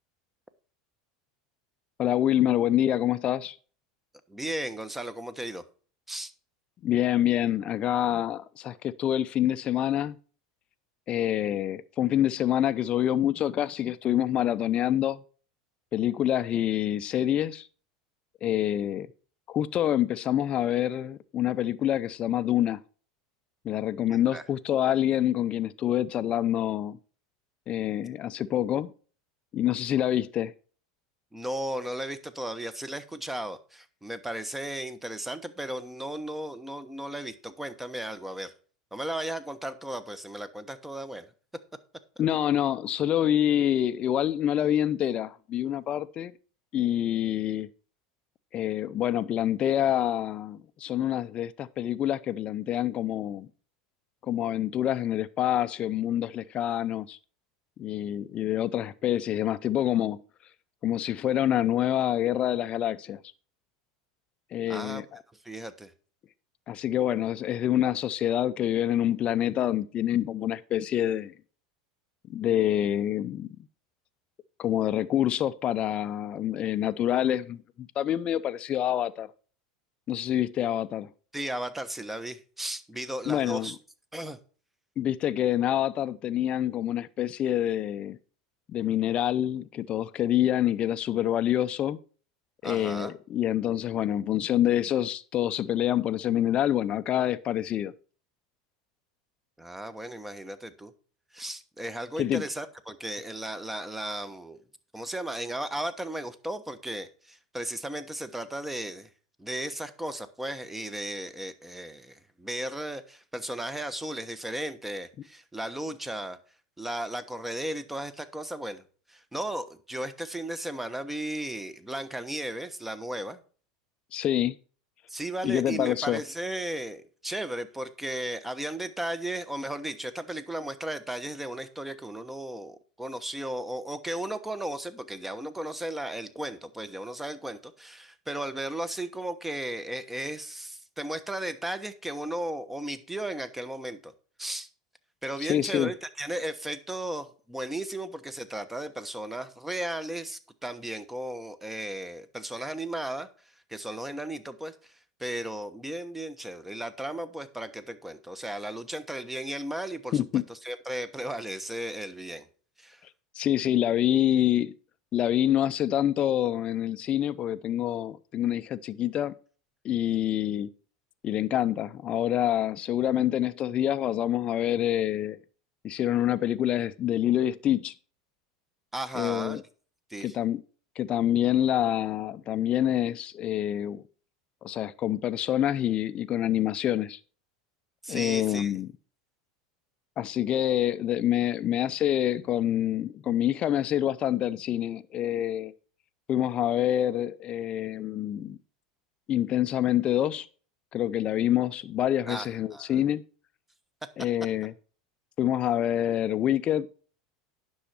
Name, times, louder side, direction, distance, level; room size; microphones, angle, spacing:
voice 1, 2.0-3.6 6.8-10.2 11.1-15.2 15.9-17.7 18.4-19.1 19.5-22.8 23.6-27.0 27.7-28.9 29.5-30.5 42.2-46.3 46.7-47.7 48.5-53.5 54.3-57.2 57.8-60.2 60.8-63.2 64.5-65.0 66.7-71.3 72.3-73.5 74.6-79.3 80.1-81.1 83.3-83.8 85.0-88.2 88.7-92.0 92.6-97.9 102.2-102.4 124.1-124.6 125.4-126.2 145.4-145.9 160.1-160.4 163.4-164.7 165.1-169.3 169.8-170.7 171.2-175.4 175.8-177.9 179.1-179.6 180.2-180.6 181.0-184.0 184.6-187.2 188.1-188.9 190.2-195.7 196.3-198.6 199.3-200.5 200.9-203.2 204.2-204.7 205.4-206.9, left 11 dB, 40° left, 0.6 m, -26 dB
voice 2, 4.3-5.6 6.1-6.3 24.1-24.4 31.3-38.5 38.9-41.3 64.7-65.0 65.4-65.9 81.3-83.8 84.1-84.4 92.6-93.1 99.6-100.9 101.3-104.6 104.9-109.1 109.4-116.4 116.8-118.8 119.1-123.4 125.1-144.1 144.4-144.7 145.2-153.3 153.7-154.9 155.2-162.5 162.8-163.0 178.9-179.6 180.1-180.4 188.0-188.7 202.3-203.0, right 1 dB, 5° right, 1.1 m, -35 dB
10.0 x 6.4 x 4.4 m
hypercardioid pair, 95°, 3 cm